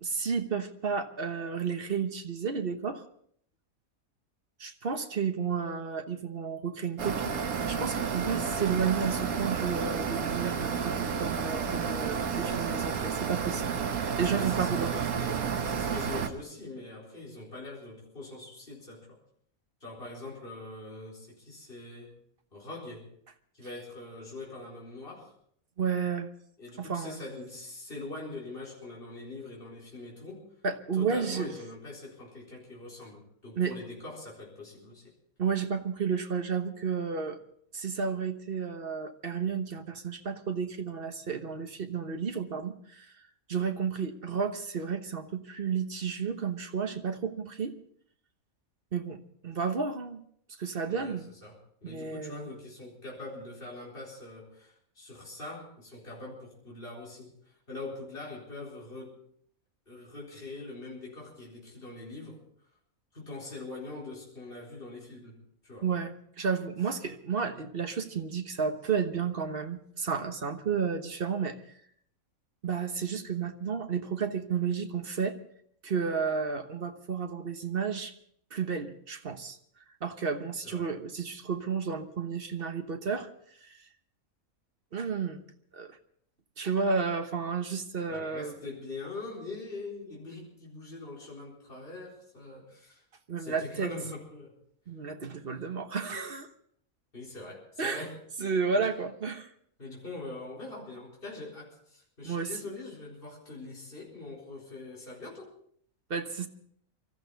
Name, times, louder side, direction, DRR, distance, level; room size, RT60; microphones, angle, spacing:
voice 1, 0.0-3.0 4.6-7.3 7.6-15.1 25.8-26.3 26.8-27.2 30.6-31.5 33.6-33.7 35.4-37.4 37.7-43.1 43.5-47.7 48.9-50.2 50.6-51.3 51.8-52.5 65.8-71.6 72.6-75.4 75.8-78.1 78.5-79.6 80.0-83.3 83.6-83.8 84.9-85.5 85.7-86.0 86.6-88.5 93.3-93.9 94.9-96.5 97.8-98.0 98.4-99.5 102.2-102.5 106.1-106.5, right 6 dB, 45° right, 7 dB, 1.3 m, -32 dB
sound 1, 7.0-16.3, right 6 dB, 80° right, 1.6 m, -31 dB
voice 2, 14.4-19.2 19.8-22.2 22.5-23.1 23.5-25.3 26.6-30.4 30.9-35.1 50.9-59.2 59.9-62.4 63.1-65.9 80.6-80.9 88.1-93.0 93.4-94.5 95.5-95.7 97.1-98.8 99.8-105.5, left 2 dB, 40° left, -4 dB, 4.6 m, -43 dB
24.5 x 14.0 x 4.0 m, 0.63 s
omnidirectional pair, 1.5 m